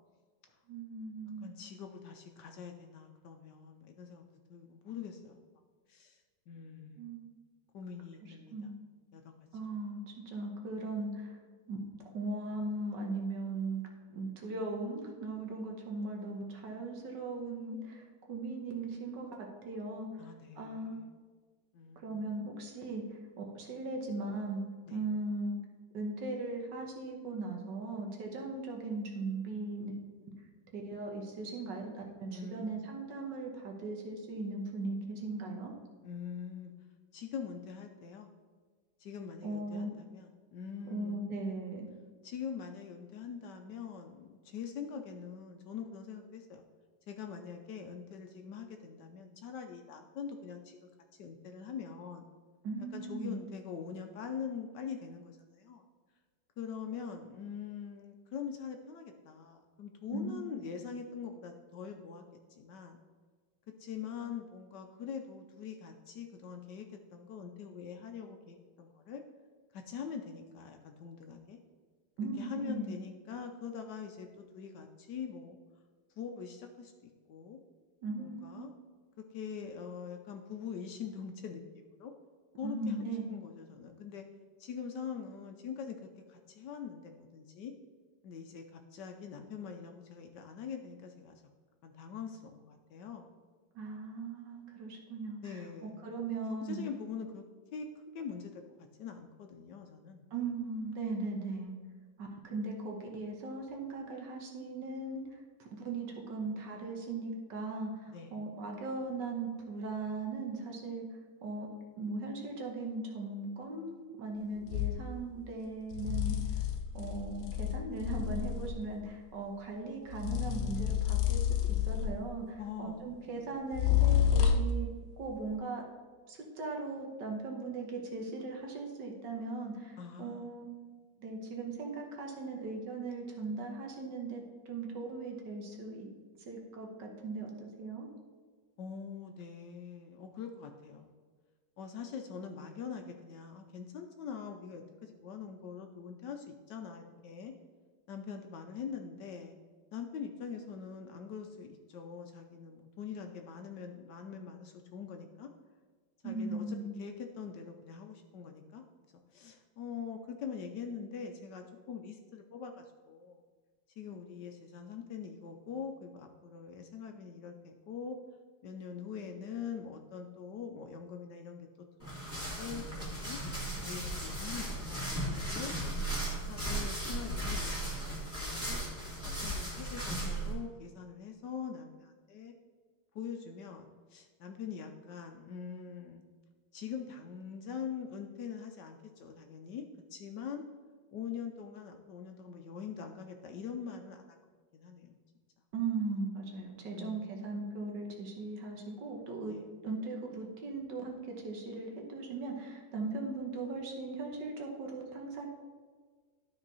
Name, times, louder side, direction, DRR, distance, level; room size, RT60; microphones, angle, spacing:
voice 1, 0.7-1.5 7.0-7.2 8.5-8.7 9.5-11.4 11.7-11.8 12.1-13.8 14.1-20.1 20.5-21.1 22.0-24.6 24.9-25.6 25.9-29.9 30.7-35.7 39.4-39.9 40.8-41.9 52.6-53.4 60.1-60.6 72.2-72.9 78.0-78.6 82.6-83.3 93.7-96.8 100.3-101.7 102.2-111.1 111.4-111.7 112.0-116.4 116.9-124.9 125.2-125.8 126.3-130.7 131.2-136.1 136.5-138.1 156.2-156.9 195.7-199.5 199.8-205.5, right 3 dB, 65° right, 1 dB, 1.7 m, -38 dB
voice 2, 1.4-5.4 5.9-6.2 6.5-7.2 7.7-8.7 9.1-9.3 20.2-21.1 21.7-22.3 24.9-25.0 32.3-32.9 36.0-36.7 37.1-38.3 39.0-41.4 42.2-46.6 47.1-52.3 52.9-55.9 56.6-62.2 62.6-63.0 63.8-69.2 69.7-71.6 72.4-75.6 76.2-77.6 78.2-78.7 79.2-82.1 82.5-84.2 84.6-87.7 88.2-91.4 91.8-93.3 95.4-96.0 96.6-97.4 97.7-97.9 98.1-100.2 108.1-108.4 122.6-123.5 130.0-130.5 138.8-141.1 141.8-147.5 148.1-149.5 149.9-155.5 156.2-158.8 159.3-163.4 164.0-168.2 168.6-171.7 172.0-173.4 173.8-175.7 176.3-178.8 179.4-182.5 183.1-186.2 186.7-190.6 191.1-194.4 194.7-195.2 196.9-197.4 199.5-199.6, left 7 dB, 70° left, 5 dB, 1.1 m, -43 dB
sound 1, 114.7-115.0 115.9-118.9 120.1-122.4 123.7-124.8, left 9 dB, 85° left, 1.4 m, -29 dB
sound 2, 172.0-180.5, right 1 dB, 5° left, 2.3 m, -36 dB
12.0 x 4.6 x 4.0 m, 1.5 s
omnidirectional pair, 2.2 m